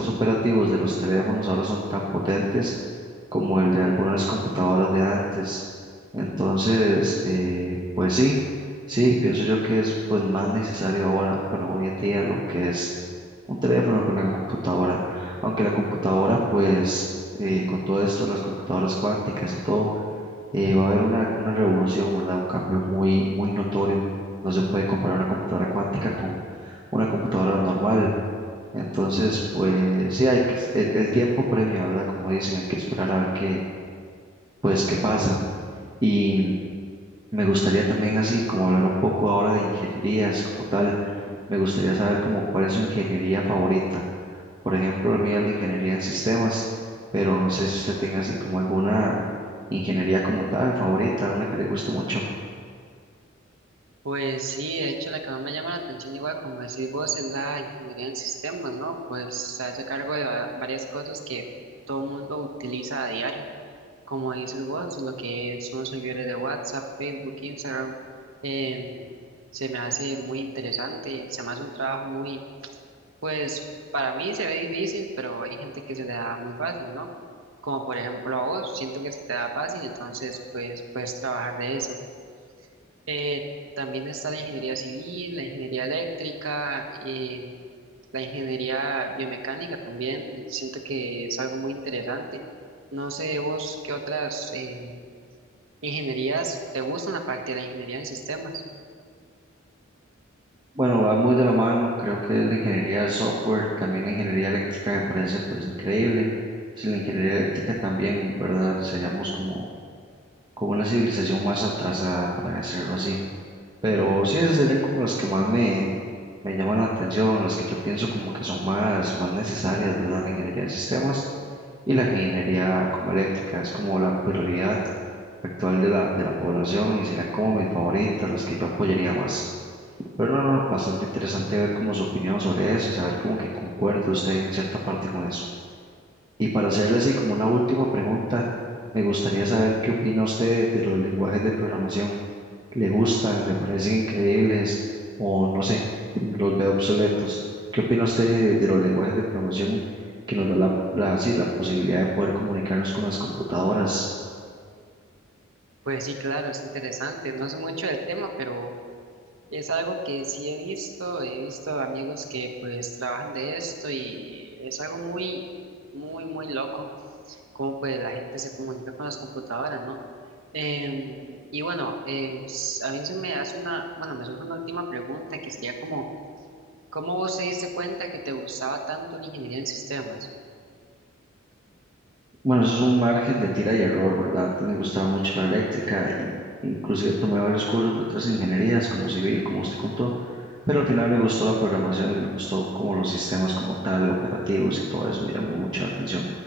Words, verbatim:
Los operativos de los teléfonos ahora son tan potentes como el de algunas computadoras de antes. Entonces, eh, pues sí, sí, pienso yo que es pues más necesario ahora, bueno, hoy en día lo que es un teléfono con una computadora, aunque la computadora pues eh, con todo esto, las computadoras cuánticas y todo, eh, va a haber una, una revolución, ¿verdad? Un cambio muy, muy notorio. No se puede comparar una computadora cuántica con una computadora normal. Entonces, pues sí, hay que, el, el tiempo premia, ¿verdad? Como dicen, hay que esperar a ver qué, pues, qué pasa. Y me gustaría también así, como hablar un poco ahora de ingenierías como tal, me gustaría saber como cuál es su ingeniería favorita. Por ejemplo, la mía es la ingeniería en sistemas, pero no sé si usted tenga así como alguna ingeniería como tal favorita, una que le guste mucho. Pues sí, de hecho la que más me llama la atención, igual como decís vos, es la ingeniería en sistemas, ¿no? Pues se hace cargo de va- varias cosas que todo el mundo utiliza a diario. Como dices vos, lo que son servidores de WhatsApp, Facebook, Instagram, eh, se me hace muy interesante, se me hace un trabajo muy, pues para mí se ve difícil, pero hay gente que se le da muy fácil, ¿no? Como por ejemplo a vos, siento que se te da fácil, entonces pues puedes trabajar de eso. Eh, también está la ingeniería civil, la ingeniería eléctrica, eh, la ingeniería biomecánica también. Siento que es algo muy interesante. No sé vos qué otras eh, ingenierías te gustan aparte de la ingeniería en sistemas. Bueno, va muy de la mano, creo que la ingeniería de software, también la ingeniería eléctrica me parece pues increíble. Si la ingeniería eléctrica también, ¿verdad? Seríamos como como una civilización más atrasada, para decirlo así. Pero sí, esas serían como las que más me, me llaman la atención, las que yo pienso como que son más, más necesarias, ¿verdad? La ingeniería de sistemas y la ingeniería como eléctrica, es como la prioridad actual de la, de la población y serían como mis favoritas, las que yo apoyaría más. Pero no, no, bastante interesante ver como su opinión sobre eso, saber como que concuerda usted en cierta parte con eso. Y para hacerle así como una última pregunta, me gustaría saber qué opina usted de los lenguajes de programación. ¿Le gustan? ¿Le parecen increíbles? O no sé, los ve obsoletos. ¿Qué opina usted de, de los lenguajes de programación que nos da la, la, sí, la posibilidad de poder comunicarnos con las computadoras? Pues sí, claro, es interesante. No sé mucho del tema, pero es algo que sí he visto. He visto amigos que pues trabajan de esto y es algo muy, muy, muy loco. Cómo pues la gente se comunica con las computadoras, ¿no? Eh, y bueno, eh, s- a mí se me hace una, bueno, me surge una última pregunta que sería como, ¿cómo vos te diste cuenta que te gustaba tanto la ingeniería en sistemas? Bueno, eso es un margen de tira y error, ¿verdad? Me gustaba mucho la eléctrica, y inclusive tomé varios cursos de otras ingenierías, como civil, como usted contó, pero al final me gustó la programación y me gustó como los sistemas como tal, operativos y todo eso, me llamó mucho la atención.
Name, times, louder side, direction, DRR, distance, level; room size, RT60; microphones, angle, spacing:
voice 1, 0.0-2.7 3.3-5.6 6.1-8.4 8.9-12.9 13.5-17.0 17.4-20.0 20.5-24.0 24.4-28.1 28.7-33.6 34.6-35.4 36.0-36.6 37.3-40.4 40.7-41.1 41.5-44.0 44.6-46.6 47.1-49.2 49.7-52.2 100.7-106.3 106.8-109.6 110.6-113.2 113.8-115.9 116.4-121.2 121.9-124.8 125.4-129.4 130.2-135.4 136.4-138.4 138.9-142.2 142.7-144.7 145.2-145.8 146.1-147.4 147.7-149.8 150.3-154.0 182.4-186.3 186.6-190.1 190.7-196.3, right 1 dB, 25° right, -4 dB, 1.3 m, -24 dB
voice 2, 54.0-61.4 61.9-63.4 64.1-67.9 68.4-69.2 69.5-72.8 73.2-73.6 73.9-77.1 77.6-82.0 83.1-83.4 83.8-87.6 88.1-92.4 92.9-95.0 95.8-98.6 155.8-158.7 159.5-165.4 165.9-166.9 167.3-169.2 169.5-170.0 170.5-176.1 176.9-180.2, right 3 dB, 85° right, 4 dB, 1.4 m, -31 dB
19.0 x 14.0 x 3.2 m, 2.1 s
head